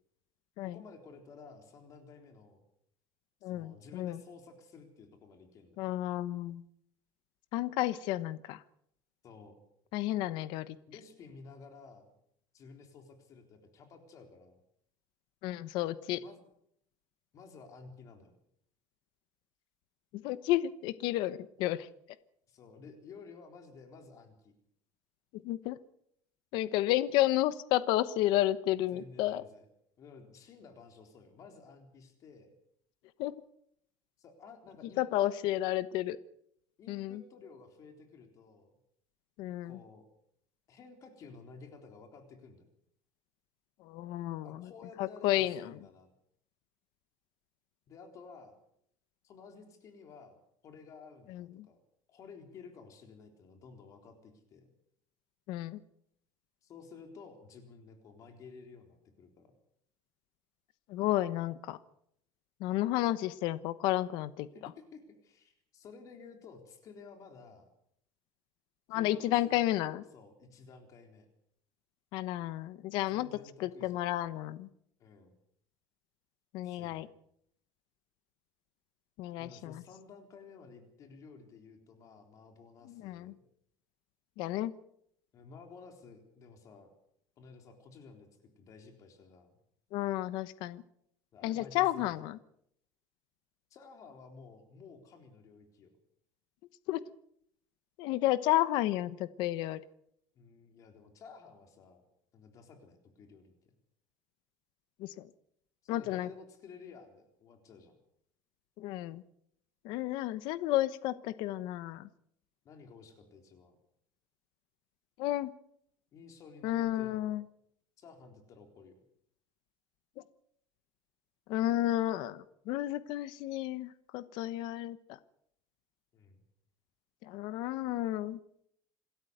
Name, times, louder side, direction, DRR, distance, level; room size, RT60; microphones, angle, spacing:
voice 1, 0.6-2.6 3.4-5.8 9.2-9.6 10.9-12.1 12.5-14.6 16.2-16.4 17.3-18.4 22.5-24.5 28.8-29.7 30.0-32.5 34.2-35.3 36.8-38.7 39.6-40.0 40.7-42.7 44.4-46.1 47.9-48.6 49.2-50.4 50.6-51.8 52.1-54.7 56.6-59.5 64.5-67.7 68.9-69.8 70.1-71.3 73.1-74.2 75.0-75.3 76.6-77.2 79.4-83.4 85.3-86.9 87.4-88.3 88.6-89.5 91.3-92.3 93.7-96.0 100.4-102.0 102.3-103.5 105.8-107.9 112.6-113.8 116.1-117.4 118.0-118.9 126.1-126.4, left 5 dB, 40° left, 5 dB, 3.7 m, -53 dB
voice 2, 3.4-4.2 5.8-6.6 7.5-8.6 9.9-10.7 15.4-16.2 20.1-21.9 25.4-25.8 26.5-29.4 33.2-33.3 35.0-36.2 36.9-37.2 39.4-39.8 43.8-44.7 45.0-45.7 51.3-51.5 55.5-55.8 60.9-61.8 62.6-64.5 68.9-70.0 72.1-73.3 73.6-74.7 76.5-77.1 79.2-79.8 82.9-83.3 84.4-84.7 89.9-90.8 91.4-92.4 96.9-97.0 98.0-99.8 105.0-105.3 105.9-106.3 108.8-109.2 109.8-112.1 115.2-115.5 116.6-117.4 121.5-125.0 127.2-128.4, left 15 dB, 70° left, 15 dB, 1.0 m, -32 dB
27.5 x 13.0 x 8.0 m, 0.71 s
cardioid pair, 155°, 8 cm